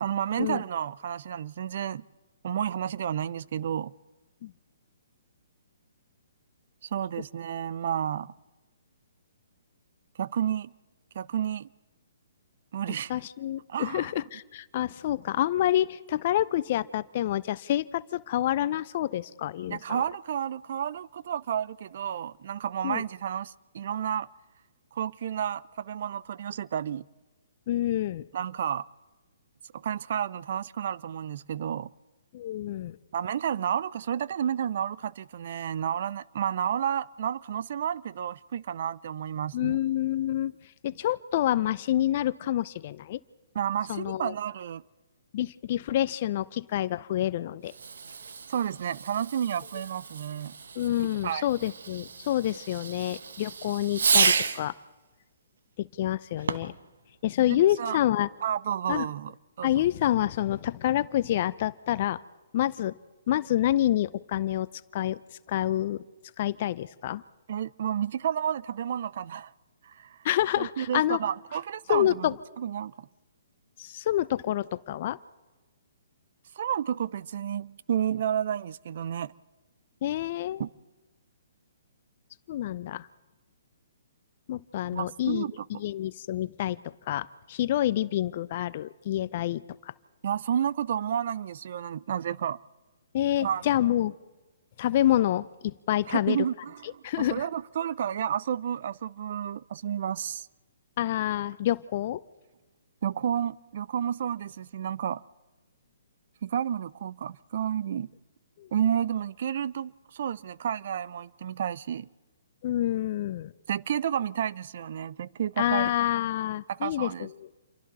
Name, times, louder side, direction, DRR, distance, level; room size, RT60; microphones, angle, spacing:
voice 1, 0.0-2.1 2.4-3.9 6.8-8.3 10.2-10.7 11.1-11.7 12.7-13.1 13.7-14.1 19.7-24.3 24.9-27.0 28.3-28.9 29.7-31.9 33.1-39.8 43.5-44.8 48.5-50.5 51.0-51.4 57.5-58.0 58.4-59.7 67.5-69.5 69.8-70.2 70.6-72.3 72.6-72.9 76.6-79.3 80.6-80.7 84.9-85.7 90.2-92.6 93.4-93.7 96.1-100.5 103.0-105.2 106.4-108.1 108.7-112.1 113.7-115.9 116.7-117.3, right 9 dB, 55° right, 20 dB, 0.6 m, -31 dB
voice 2, 13.1-20.0 22.8-23.0 27.7-28.3 32.3-33.0 39.5-40.5 40.8-43.2 43.9-44.3 45.3-47.7 50.8-54.7 55.8-56.7 57.2-58.3 58.9-59.1 59.6-62.2 62.5-62.9 63.3-64.7 64.9-65.2 65.5-66.0 66.4-67.2 70.2-71.2 71.9-72.3 73.8-75.2 80.0-80.6 82.5-83.1 84.5-86.8 87.1-89.6 93.1-94.1 94.8-96.4 97.0-97.5 101.0-102.2 108.6-108.7 112.6-113.5 115.6-117.5, left 13 dB, 45° left, 17 dB, 0.6 m, -27 dB
Fireworks, 47.6-54.7 56.4-56.9, right 5 dB, 75° right, 1.1 m, -31 dB
28.5 x 23.5 x 4.1 m, 1.2 s
hypercardioid pair, 135°, 0 cm